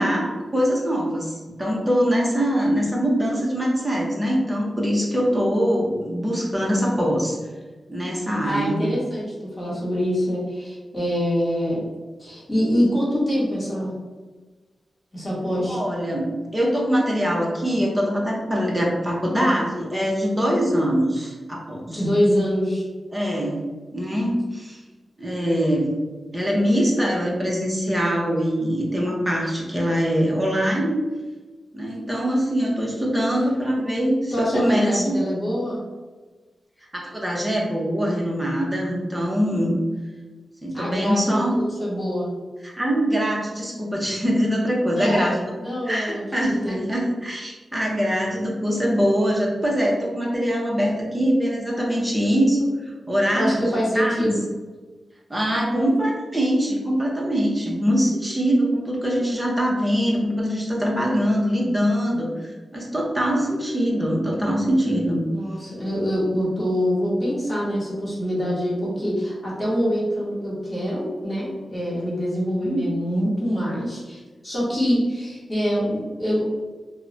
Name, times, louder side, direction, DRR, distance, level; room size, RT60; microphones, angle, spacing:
voice 1, 0.0-7.4 7.9-8.8 15.7-22.0 23.1-23.6 23.9-24.8 25.2-25.9 26.3-31.0 31.7-35.2 36.9-39.8 40.6-41.5 42.6-45.4 45.9-54.3 55.3-65.2 72.6-72.8, equal, 10° right, -3 dB, 0.6 m, -23 dB
voice 2, 8.4-11.8 12.2-13.9 15.1-15.8 21.9-22.8 34.3-35.8 40.7-42.3 44.9-45.3 45.6-46.2 46.6-46.8 53.3-54.4 65.3-76.4, equal, 15° left, -7 dB, 1.0 m, -25 dB
2.3 x 2.0 x 3.7 m, 1.3 s
wide cardioid pair, 165°, 0 cm